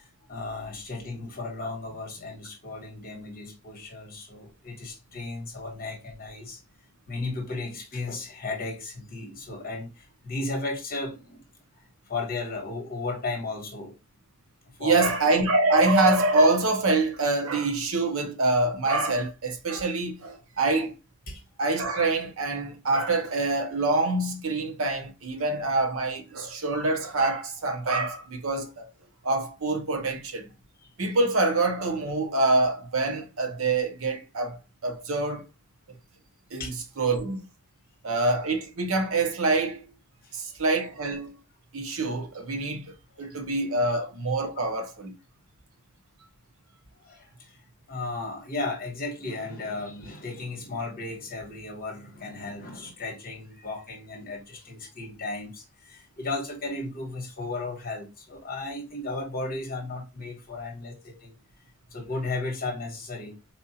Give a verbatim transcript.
Uh, standing for long hours and scrolling damages posture, so it strains our neck and eyes. Many people experience headaches. The so and these effects uh, for their uh, o- overtime also Yes, for I I has also felt uh, the issue with uh, myself, especially I eye strain, and after a long screen time, even uh, my shoulders hurt sometimes because of poor potential. People forgot to move uh, when uh, they get ab- absorbed in scrolling. Uh, it's become a slight slight health issue. We need to be uh, more powerful. Uh, yeah, exactly. And um, taking small breaks every hour can help stretching, walking, and adjusting screen times. It also can improve his overall health. So I think our bodies are not made for endless sitting. So good habits are necessary.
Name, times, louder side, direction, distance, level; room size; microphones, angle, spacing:
voice 1, 0.0-6.6 7.1-11.4 12.1-13.9 14.8-15.1 21.3-21.4 30.8-30.9 36.6-36.7 40.2-40.6 43.2-43.3 47.0-47.6 47.9-61.3 61.9-63.4, left 3 dB, 40° left, 1.2 m, -35 dB
voice 2, 14.8-21.0 21.6-28.9 29.2-30.5 31.0-34.6 34.8-35.4 36.5-37.4 38.0-39.9 40.3-41.3 41.7-45.1, right 2 dB, 65° right, 0.7 m, -25 dB
4.3 x 2.4 x 2.6 m
head